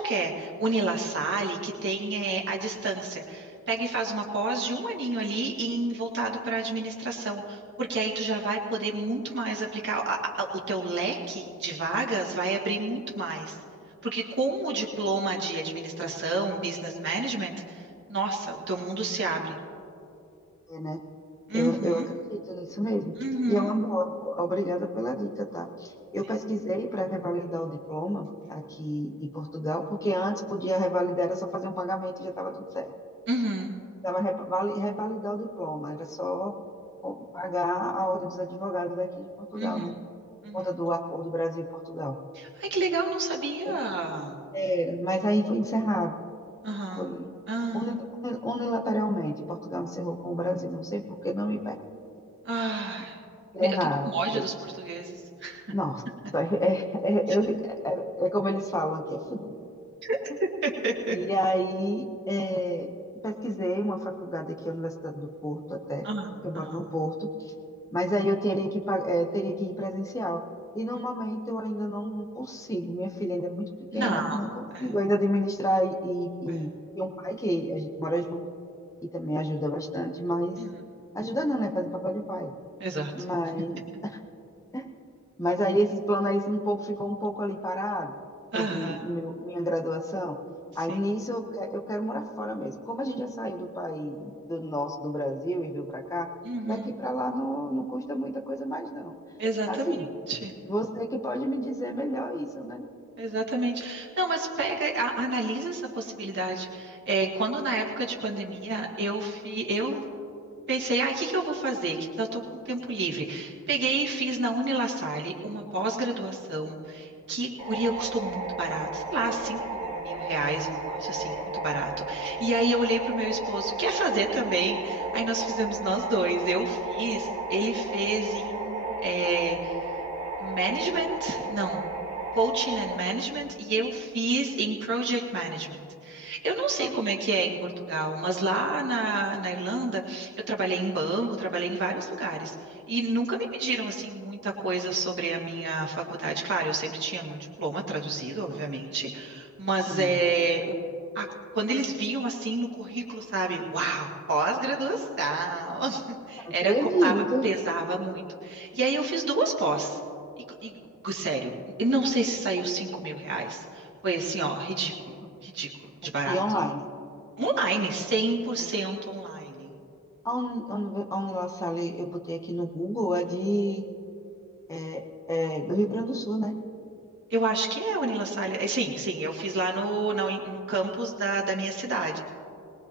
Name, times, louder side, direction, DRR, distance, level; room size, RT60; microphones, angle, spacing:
voice 1, 0.0-13.6 14.0-19.6 21.5-22.1 23.2-23.7 33.3-33.7 39.5-40.0 40.4-40.7 42.4-44.4 46.6-47.1 47.5-48.0 52.4-53.2 53.5-53.7 54.0-55.7 60.0-60.2 60.6-61.2 66.0-66.8 73.9-74.4 74.7-74.9 76.5-76.6 80.6-80.8 82.8-83.3 88.5-89.0 90.9-91.0 96.4-96.9 99.4-100.5 103.2-110.0 110.7-130.0 130.4-131.8 132.3-150.8 151.2-151.3 151.5-157.1 157.4-160.0 160.6-160.8 161.0-166.4 167.4-169.7 177.3-182.2, right 2 dB, 55° right, 0 dB, 1.9 m, -29 dB
voice 2, 20.7-21.0 21.5-22.0 22.3-23.1 23.5-32.9 34.0-36.5 37.0-39.9 40.5-42.2 43.6-43.8 44.5-46.1 47.0-47.3 47.7-52.0 53.5-54.4 55.7-56.0 56.3-57.6 57.8-59.5 61.1-62.9 63.2-66.0 66.4-67.5 67.9-70.4 70.7-76.7 76.9-78.4 79.1-80.6 81.1-82.5 83.1-83.8 84.7-84.9 85.4-88.2 88.5-90.4 90.7-96.3 96.6-99.1 99.7-100.1 100.7-102.8 136.8-137.1 149.9-150.1 156.4-157.4 166.3-166.8 170.2-173.9 174.7-175.0 175.3-176.5, equal, 15° left, 3 dB, 0.9 m, -29 dB
sound 1, 117.6-133.0, right 3 dB, 35° right, 3.4 m, -33 dB
21.0 x 20.0 x 2.9 m, 2.8 s
head